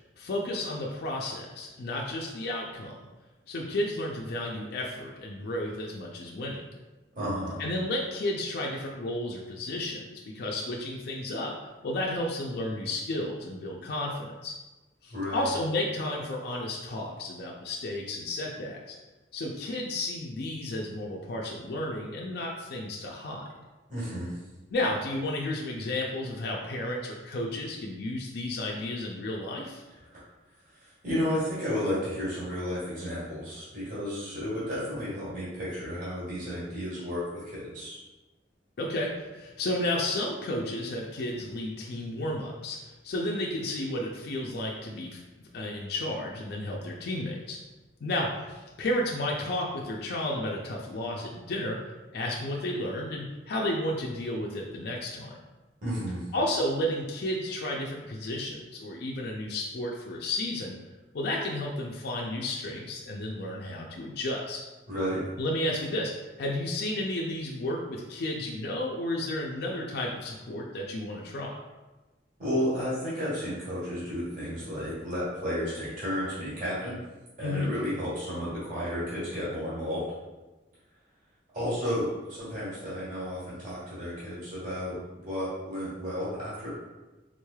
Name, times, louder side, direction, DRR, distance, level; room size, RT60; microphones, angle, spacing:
voice 1, 0.2-3.0 3.5-6.6 7.6-11.5 11.8-14.5 15.0-19.0 19.3-23.4 24.7-29.8 38.8-45.2 45.5-47.6 48.0-51.8 52.1-55.4 56.3-60.8 61.1-64.7 65.4-66.1 66.4-71.5 77.4-77.7, left 1 dB, 60° left, -2 dB, 0.4 m, -32 dB
voice 2, 7.2-7.6 15.1-15.5 23.9-24.3 30.8-38.0 55.8-56.3 64.9-65.2 72.4-77.0 77.4-80.0 81.5-86.7, equal, 50° right, -10 dB, 1.4 m, -32 dB
3.8 x 3.1 x 2.2 m, 1.1 s
head